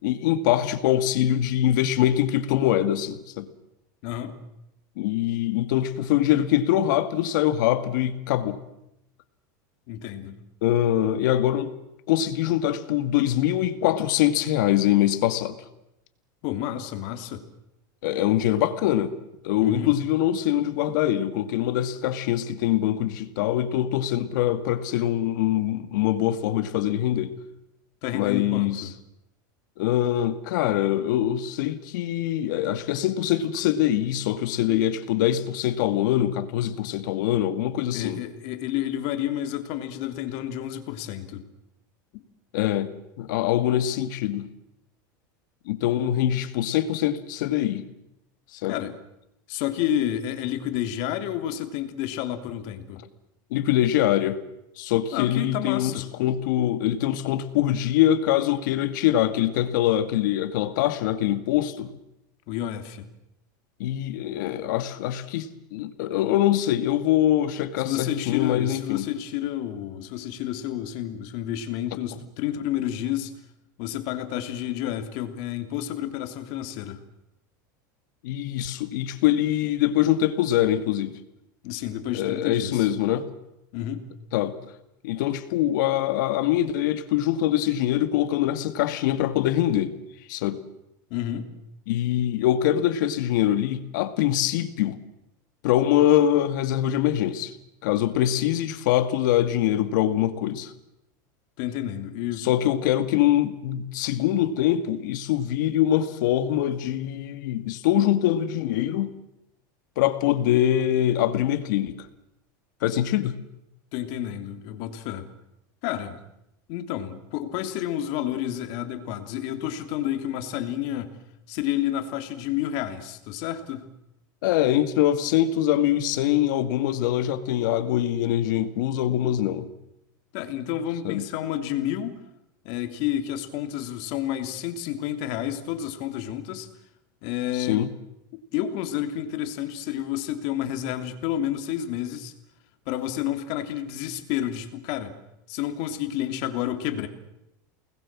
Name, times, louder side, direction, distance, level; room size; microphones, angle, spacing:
voice 1, 0.0-3.5 5.0-8.6 10.6-11.7 12.1-15.6 18.0-19.1 19.4-27.3 28.1-28.9 29.8-38.2 42.5-42.9 43.2-44.5 45.7-47.9 48.5-48.8 53.5-54.4 54.8-61.9 63.8-69.1 78.2-81.1 82.1-83.3 84.3-84.6 85.0-89.9 90.3-90.6 91.9-95.0 95.6-97.5 97.8-100.7 102.4-109.1 110.0-111.9 112.8-113.4 124.4-129.7 131.0-131.3 137.5-137.9, left 12 dB, 75° left, 2.3 m, -23 dB
voice 2, 4.0-4.4 9.9-10.4 16.4-17.4 19.6-19.9 28.0-28.9 37.9-41.5 48.7-49.0 49.5-53.0 55.1-56.1 62.5-63.1 67.8-73.3 73.8-77.0 81.6-82.9 83.7-84.1 91.1-91.5 101.6-102.5 113.9-115.3 115.8-116.2 116.7-121.1 121.5-123.9 130.3-132.2 132.6-136.7 137.2-137.9 138.3-142.3 142.9-145.2 145.5-147.1, left 11 dB, 60° left, 3.1 m, -30 dB
29.0 x 20.5 x 7.6 m
supercardioid pair, 135°, 10 cm